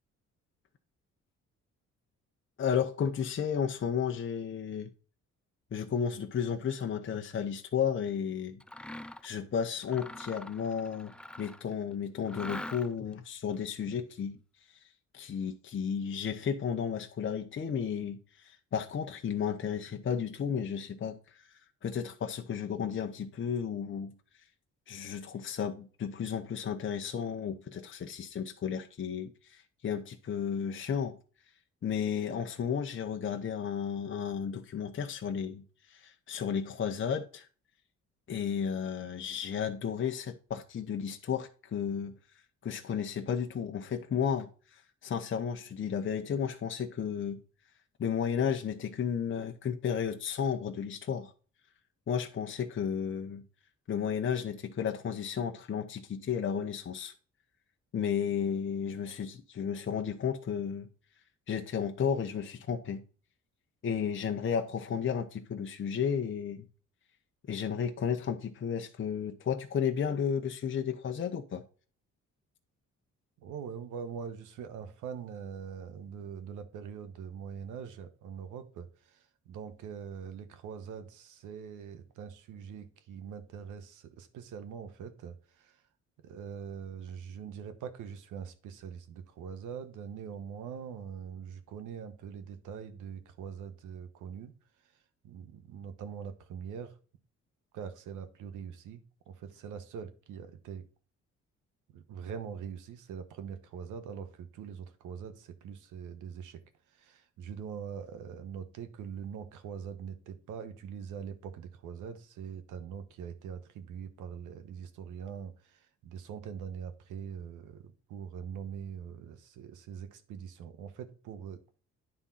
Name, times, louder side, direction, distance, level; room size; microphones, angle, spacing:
voice 1, 2.6-4.9 5.7-8.6 9.2-14.4 14.7-14.8 15.1-24.1 24.9-31.2 31.8-37.5 38.3-42.1 42.6-47.4 48.0-51.3 52.1-53.4 53.9-57.1 57.9-60.9 61.5-63.0 63.8-66.7 67.5-71.6, left 7 dB, 40° left, 0.8 m, -33 dB
Mechanisms, 8.6-9.3 9.8-11.7 12.3-13.1, left 1 dB, 5° left, 0.3 m, -44 dB
voice 2, 73.4-85.8 86.2-94.5 95.2-97.0 97.7-99.0 99.3-100.9 101.9-106.6 106.9-121.6, right 7 dB, 90° right, 1.2 m, -43 dB
9.8 x 3.7 x 5.6 m
cardioid pair, 90°, 30 cm